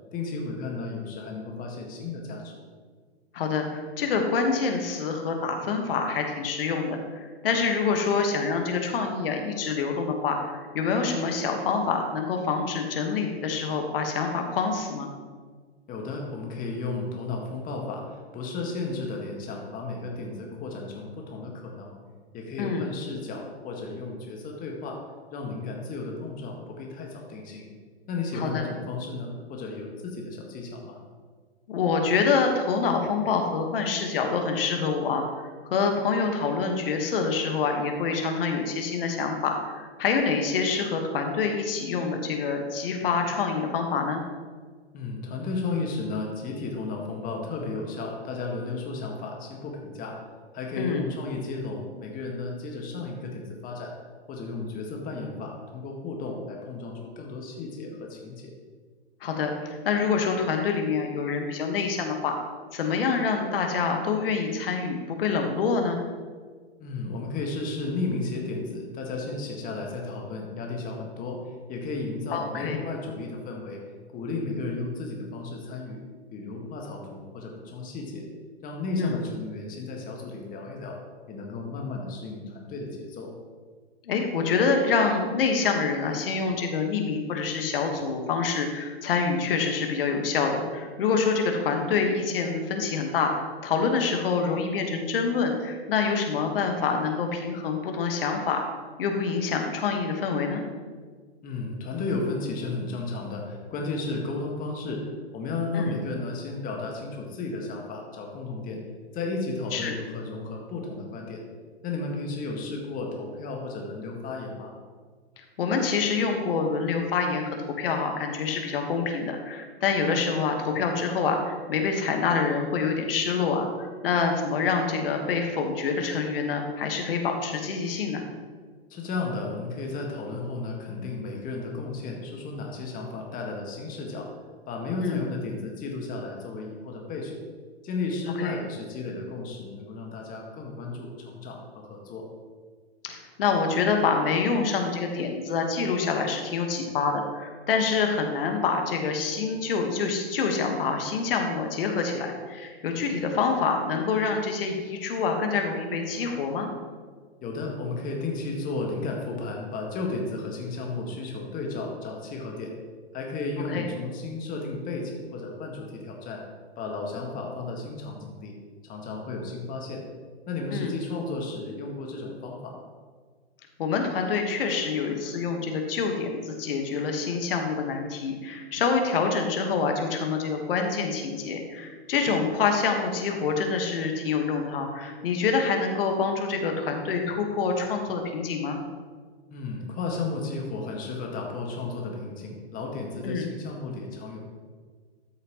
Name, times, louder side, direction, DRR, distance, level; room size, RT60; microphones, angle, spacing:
voice 1, 0.1-2.6 15.9-22.0 22.3-25.0 25.3-27.7 28.1-31.0 44.9-50.2 50.5-53.9 54.3-58.5 66.8-73.8 74.1-76.0 76.3-78.3 78.6-81.0 81.3-83.3 101.4-105.0 105.3-108.8 109.1-111.4 111.8-114.7 128.9-134.3 134.7-137.4 137.8-142.2 157.4-162.7 163.1-166.4 166.8-168.5 168.8-170.0 170.5-172.9 189.5-194.4, left 3 dB, 25° left, 1 dB, 1.8 m, -33 dB
voice 2, 3.3-15.1 22.6-22.9 28.3-28.6 31.7-35.2 35.6-44.2 50.8-51.1 59.2-62.4 62.7-66.0 72.3-72.8 79.0-79.1 84.0-98.7 99.0-100.6 105.7-105.9 109.7-109.9 115.6-128.2 135.0-135.2 138.4-138.5 143.0-156.7 163.7-163.8 170.7-170.9 173.8-188.8 193.2-193.4, left 5 dB, 60° left, 3 dB, 1.6 m, -26 dB
13.0 x 6.6 x 3.1 m, 1.5 s
figure-of-eight pair, 110°, 33 cm